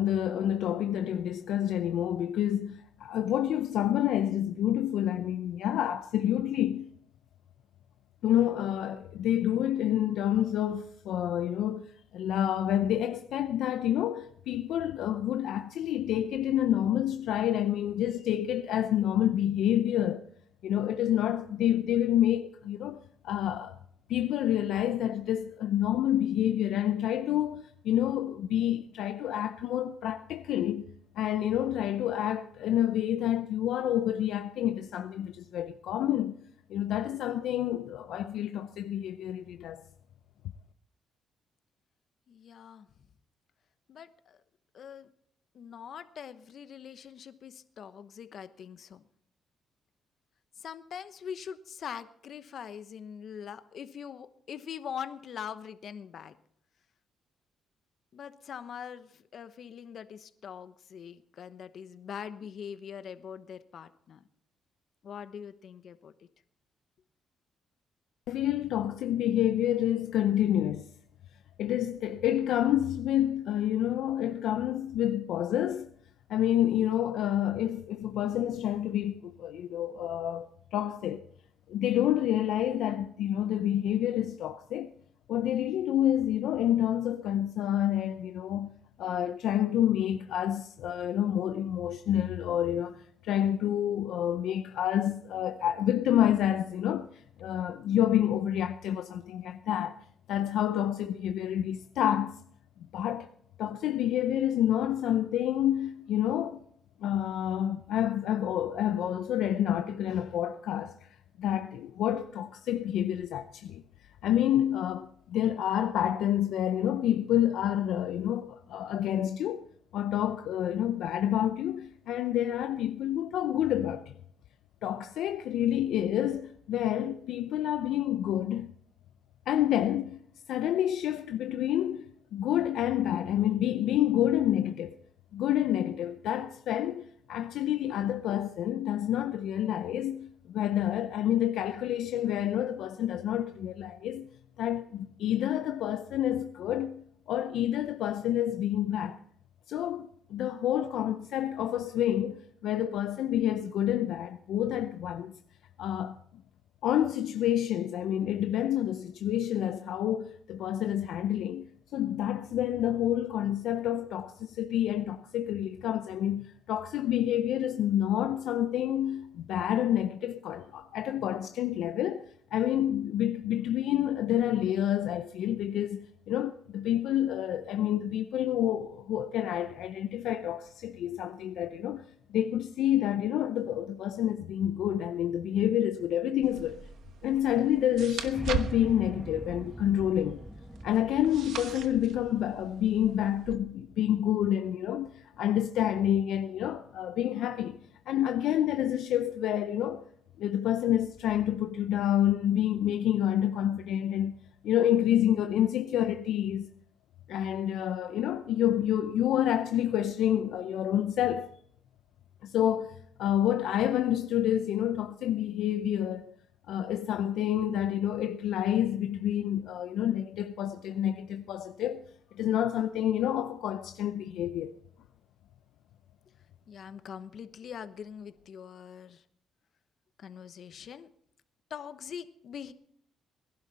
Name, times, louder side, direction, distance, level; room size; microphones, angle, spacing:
voice 1, 0.0-6.9 8.2-20.2 20.6-23.8 24.1-30.9 31.2-36.4 36.7-39.8 68.3-70.9 71.6-75.9 76.3-81.3 81.7-84.9 85.3-88.7 89.0-93.0 93.2-100.0 100.3-102.4 102.9-103.3 103.6-106.6 107.0-111.1 111.4-113.8 114.2-119.7 119.9-124.1 124.8-128.7 129.5-130.2 130.5-135.0 135.3-144.3 144.6-147.0 147.3-149.2 149.7-155.4 155.8-156.2 156.8-172.2 172.5-186.9 187.2-190.4 190.8-197.8 198.1-200.0 200.4-204.4 204.6-206.7 207.3-211.6 212.4-216.3 216.7-222.0 222.3-224.7, left 11 dB, 80° left, 0.6 m, -28 dB
voice 2, 42.3-42.9 43.9-44.4 44.7-45.1 45.5-49.0 50.6-56.4 58.1-64.2 65.0-66.3 226.7-229.2 230.2-231.1 231.7-232.7, left 8 dB, 60° left, 1.0 m, -43 dB
page turn, 186.4-193.6, right 8 dB, 70° right, 1.1 m, -40 dB
sound 1, 188.3-194.4, right 1 dB, 5° right, 1.1 m, -43 dB
21.0 x 11.5 x 4.1 m
cardioid pair, 90°, 0 cm